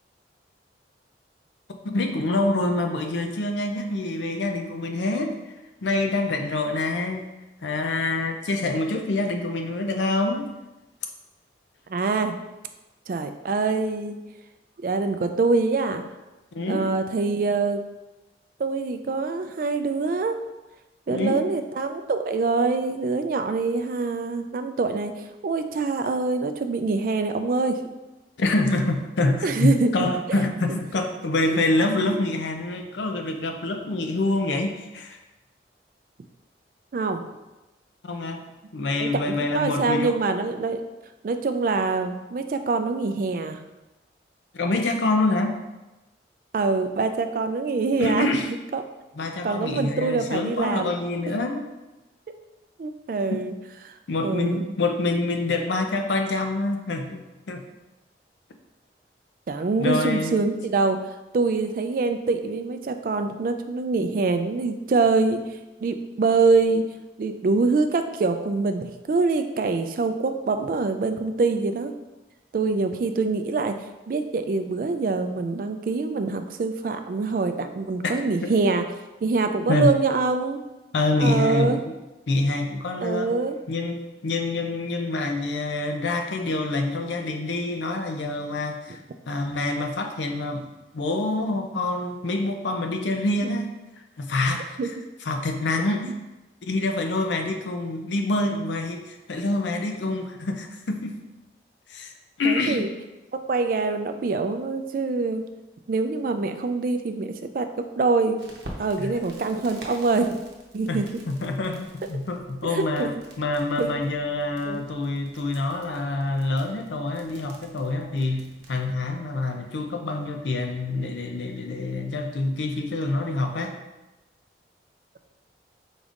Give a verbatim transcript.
Biết cũng lâu rồi mà bữa giờ chưa nghe nhắc gì về gia đình của mình hết. Nay đang rảnh rỗi nè. À, chia sẻ một chút về gia đình của mình nữa được không? À, trời ơi, gia đình của tôi ấy à, Ừ. ờ, thì ờ, tôi thì có hai đứa, đứa lớn Ừ. thì tám tuổi rồi, đứa nhỏ thì à, năm tuổi này. Ôi cha ơi, nó chuẩn bị nghỉ hè này ông ơi. Con con về về lớp lớp nghỉ hè có được gặp lớp nghỉ hưu không vậy? Không, Không à? Vậy vậy vậy chẳng là nói một sao mình nhưng mà nó, nó nói chung là mấy cha con nó nghỉ hè. có mấy cha con luôn hả? Ừ, ba cha con nó nghỉ hè. Còn, Ba cha còn con có nghỉ mình tôi hè là phải sướng đi quá rồi làm. còn gì nữa. Ừ, Một ừ. mình một mình mình được ba cha con chăm. Chẳng có sung Rồi. sướng gì đâu. Tôi thấy ghen tị với mấy cha con nó chúng nó nghỉ hè nó đi chơi, đi bơi, đi đủ thứ các kiểu, cùng mình thì cứ đi cày sâu cuốc bấm ở bên công ty vậy đó. Tôi nhiều khi tôi nghĩ lại, biết vậy bữa giờ mình đăng ký mình học sư phạm hồi đặng mình có nghỉ hè. Nghỉ hè cũng có lương nha ông. Ờ, nghỉ hè Ờ. nghỉ hè cũng có lương, Ừ. nhưng nhưng nhưng nhưng mà ờ, ra cái điều lệnh trong gia đình đi nói là giờ mà à, mẹ mà phát hiện mà bố con mấy bố con mà đi chơi riêng á, phạt phạt thật nặng. Đi đâu phải lôi mẹ đi cùng, đi bơi cũng vậy phải lôi mẹ đi cùng. Thế thì nó quay ra nó biểu chứ, nếu như mà mẹ không đi thì mẹ sẽ phạt gấp đôi. Ờ cái này còn căng hơn ông ơi. Ô mà mà mà mà giờ tụi tụi nó là lớn hết rồi á, đi học hết rồi á, thì hàng tháng là bà chu cấp bao nhiêu tiền để để để để, để cho từng kinh phí cho tụi nó đi học á?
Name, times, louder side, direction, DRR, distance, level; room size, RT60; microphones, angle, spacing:
voice 1, 1.9-5.4 5.8-7.3 7.6-10.5 16.5-16.9 21.1-21.4 28.4-35.2 38.0-38.5 38.7-40.2 44.5-45.6 48.0-48.5 49.2-51.7 53.3-53.4 54.1-57.6 59.8-60.4 78.0-78.1 78.4-78.5 79.7-79.9 80.9-81.9 82.3-83.4 83.7-89.0 89.3-93.7 94.2-94.8 95.2-96.1 96.7-101.2 101.9-102.1 102.4-102.9 109.0-109.1 110.9-123.8, left 2 dB, 85° left, 5 dB, 0.5 m, -26 dB
voice 2, 11.9-12.4 13.1-14.2 14.8-16.0 16.7-17.8 18.6-20.4 21.1-27.8 29.4-29.9 31.4-31.6 36.9-37.2 39.0-40.8 41.2-43.6 46.5-48.3 48.7-48.8 49.4-50.9 52.8-53.5 53.8-54.0 54.2-54.7 59.5-61.1 61.3-66.8 67.2-71.9 72.5-73.8 74.1-78.8 79.2-80.6 81.2-81.8 83.0-83.6 94.8-94.9 102.4-102.9 103.5-105.4 105.9-108.4 108.8-110.4 110.7-111.1 112.6-113.1 113.8-113.9 114.7-114.8, right 3 dB, 50° right, 8 dB, 0.3 m, -24 dB
Crackle, 108.4-118.9, right 1 dB, 65° right, 0.8 m, -47 dB
5.1 x 4.0 x 2.4 m, 1.0 s
head